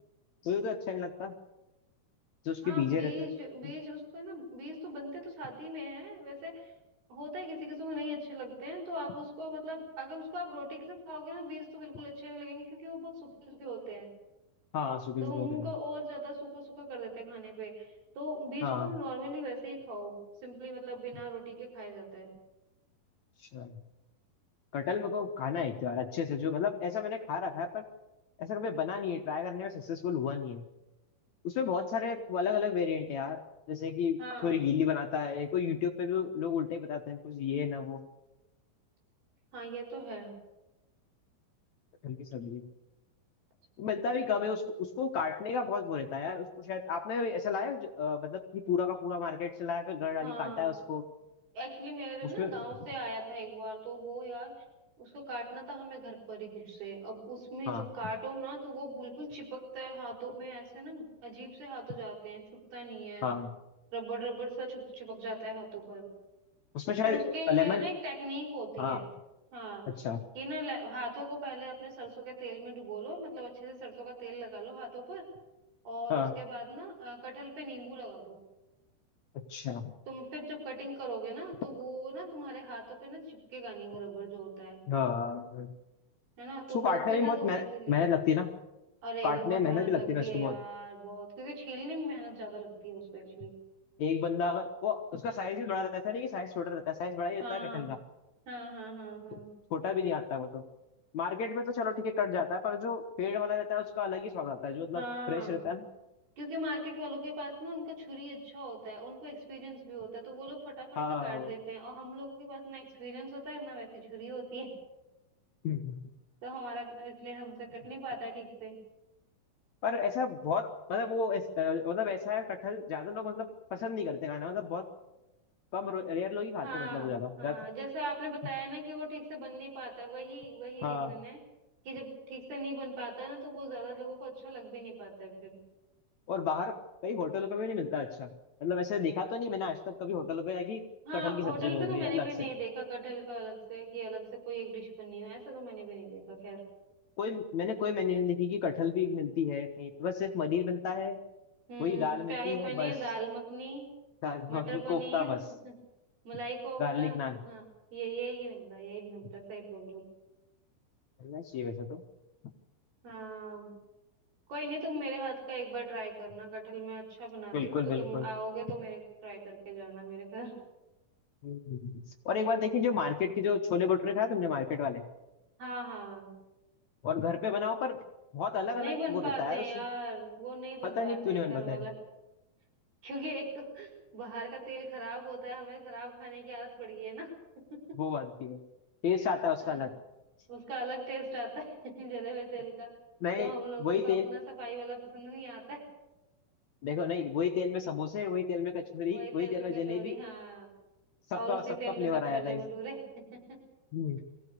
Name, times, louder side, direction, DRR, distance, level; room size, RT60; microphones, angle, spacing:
voice 1, 0.4-1.3 2.5-3.3 14.7-15.7 18.6-18.9 23.5-23.8 24.7-27.8 28.4-30.6 31.4-38.0 42.0-42.7 43.8-51.1 52.2-52.5 57.7-57.8 63.2-63.5 66.7-67.9 68.8-69.0 69.9-70.2 76.1-76.3 79.5-79.9 84.9-85.7 86.7-88.5 89.2-90.6 94.0-98.0 99.3-99.4 99.7-100.6 101.1-105.8 111.0-111.5 115.6-116.0 119.8-124.9 125.7-127.6 130.8-131.1 136.3-138.3 138.6-140.9 141.1-142.5 147.2-151.2 151.8-153.0 154.2-155.4 156.8-157.4 161.2-162.0 167.5-168.3 171.4-175.0 177.0-178.0 178.3-179.7 180.8-181.9 188.0-188.6 189.0-189.9 193.2-194.3 196.8-200.2 201.3-202.6 203.9-204.2, left 6 dB, 60° left, 5 dB, 2.1 m, -32 dB
voice 2, 2.6-6.7 7.1-14.1 15.2-17.9 18.2-22.3 31.9-32.2 34.2-34.6 39.5-40.3 50.2-50.8 51.5-54.5 55.0-62.4 62.7-63.3 63.9-66.1 67.0-69.0 69.5-69.9 70.4-75.3 75.9-78.4 80.1-84.8 86.4-88.0 89.0-93.5 97.4-97.9 98.5-99.5 104.9-105.6 106.4-110.9 111.2-114.7 116.4-118.8 126.6-127.1 127.4-131.4 131.9-135.6 141.1-146.6 151.7-153.9 154.5-155.4 155.6-155.8 156.3-157.2 157.4-157.6 157.9-160.0 163.0-163.7 164.5-170.5 175.6-176.3 178.8-181.9 183.0-187.3 187.6-188.0 189.6-189.9 190.5-192.9 193.4-195.8 199.1-200.7 201.3-203.6, right 1 dB, 80° right, 0 dB, 7.5 m, -40 dB
23.5 x 16.5 x 8.3 m, 1.0 s
omnidirectional pair, 4.4 m